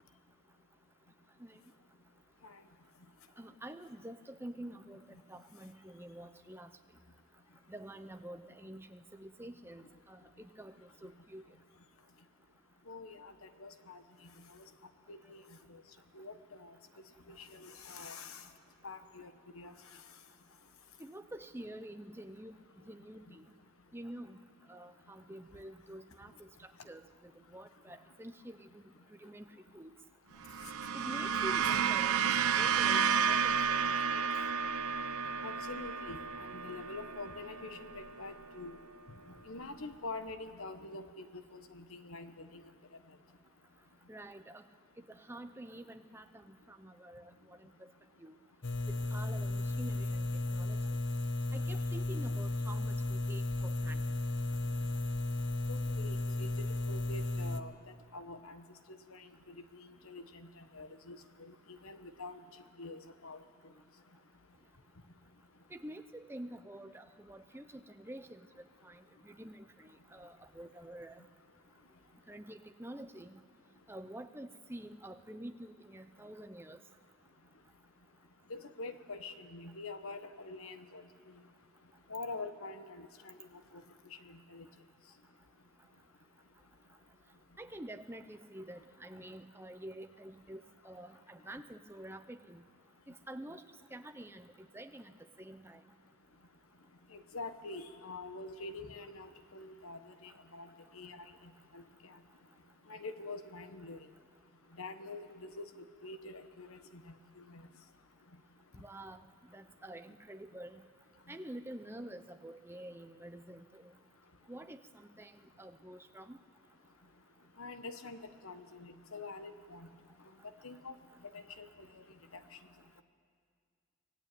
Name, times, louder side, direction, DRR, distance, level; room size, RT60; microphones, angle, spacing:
voice 1, 3.4-6.7 7.7-11.4 21.0-22.5 22.8-23.4 23.9-24.4 24.7-28.8 29.1-29.9 30.9-34.2 44.1-44.7 45.0-47.9 48.2-48.4 48.9-50.8 51.5-54.0 65.7-71.2 72.3-73.4 73.9-76.8 87.6-92.6 93.1-93.6 93.9-95.1 95.4-95.8 108.8-110.9 111.3-114.0 114.5-115.3 115.6-116.4, right 1 dB, 10° right, 8 dB, 0.8 m, -48 dB
voice 2, 12.9-13.3 13.6-14.0 14.5-14.6 15.1-15.4 16.1-16.7 17.3-18.4 18.8-19.7 35.4-38.8 39.5-41.3 41.5-42.6 55.7-56.5 56.9-58.6 59.1-62.4 62.8-63.4 78.5-81.0 82.1-83.5 84.2-84.6 97.1-100.7 100.9-101.3 101.7-101.8 102.9-104.0 104.8-105.7 106.0-107.6 117.6-118.2 118.4-119.9 120.6-120.9 121.6-121.9, left 3 dB, 80° left, 9 dB, 1.3 m, -46 dB
sound 1, 30.4-38.9, right 7 dB, 90° right, 0.9 m, -32 dB
sound 2, 48.6-57.6, left 2 dB, 55° left, 0.9 m, -34 dB
24.5 x 17.0 x 9.2 m, 2.1 s
head